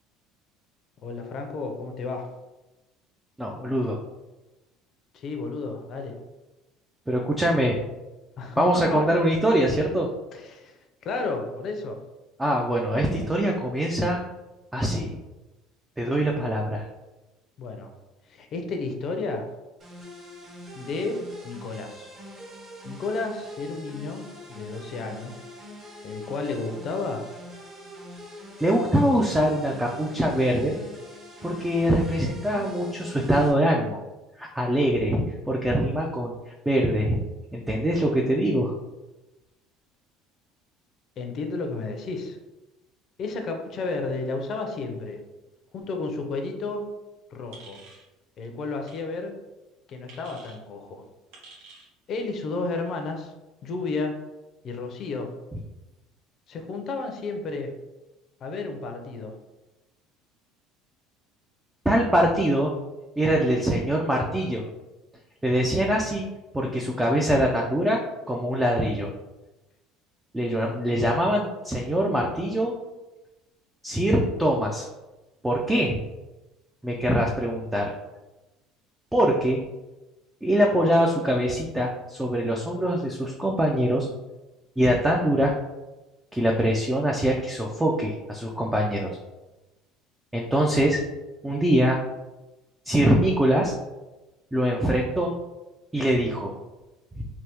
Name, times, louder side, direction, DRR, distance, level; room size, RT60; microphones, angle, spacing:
voice 1, 1.0-2.3 5.1-6.2 8.4-8.6 8.9-9.1 10.3-10.7 11.0-12.0 17.6-17.9 18.3-19.5 20.7-21.2 21.4-22.1 22.8-24.2 24.5-25.3 26.0-27.2 38.0-38.1 41.2-42.4 43.2-45.2 45.7-46.8 47.3-47.8 48.4-49.3 49.9-51.0 52.1-53.3 53.6-54.1 54.6-55.3 56.5-57.7 58.4-59.3, left 3 dB, 45° left, 4 dB, 0.5 m, -32 dB
voice 2, 3.4-4.0 7.1-7.8 8.6-10.1 12.4-14.2 14.7-15.2 16.0-16.8 28.6-30.7 31.4-34.0 34.4-36.3 36.7-37.2 37.5-38.8 61.9-62.7 63.2-64.6 65.4-66.2 66.5-68.0 68.3-69.1 70.3-72.8 73.8-74.9 75.4-76.0 76.8-77.9 79.1-79.6 80.4-84.1 84.8-85.5 86.3-89.2 90.3-91.0 91.4-92.0 92.8-93.7 94.5-95.3 95.9-96.5, equal, 10° right, 0 dB, 0.3 m, -23 dB
sound 1, 19.8-33.5, left 1 dB, 35° right, 0.8 m, -44 dB
Anillo Saltando, 47.5-48.1 48.8-49.0 50.1-50.6 51.3-51.9, right 3 dB, 80° right, 1.0 m, -49 dB
3.3 x 2.2 x 2.9 m, 1.0 s
cardioid pair, 125°, 0 cm